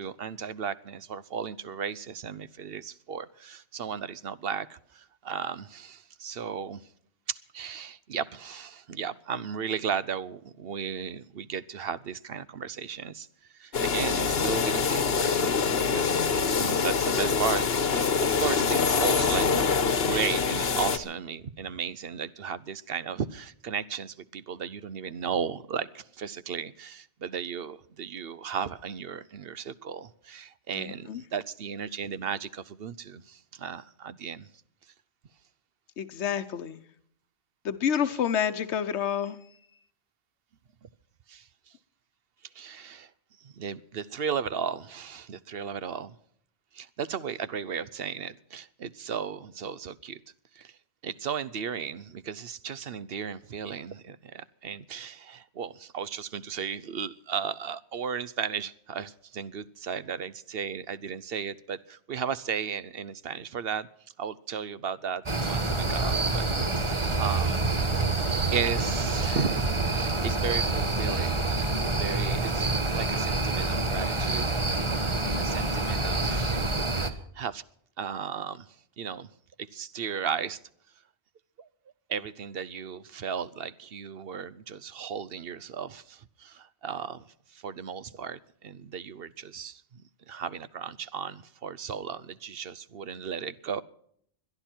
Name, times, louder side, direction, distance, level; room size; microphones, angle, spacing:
voice 1, 0.0-6.8 7.3-13.3 13.5-15.4 15.7-34.5 40.8-40.9 41.3-41.5 42.5-43.1 43.4-46.1 46.7-50.2 50.5-50.8 51.0-63.9 64.2-67.8 68.5-74.4 75.2-76.6 76.9-77.6 78.0-78.7 79.0-79.3 79.6-80.6 81.6-81.7 82.1-87.2 87.5-90.0 90.3-93.8, right 7 dB, 60° right, 0.9 m, -35 dB
sound 1, 13.7-21.0, left 5 dB, 60° left, 1.3 m, -25 dB
voice 2, 30.7-31.2 36.0-36.8 37.6-39.4, left 8 dB, 80° left, 1.2 m, -29 dB
sound 2, 65.3-77.1, right 2 dB, 25° right, 1.3 m, -27 dB
21.5 x 12.0 x 4.4 m
omnidirectional pair, 1.1 m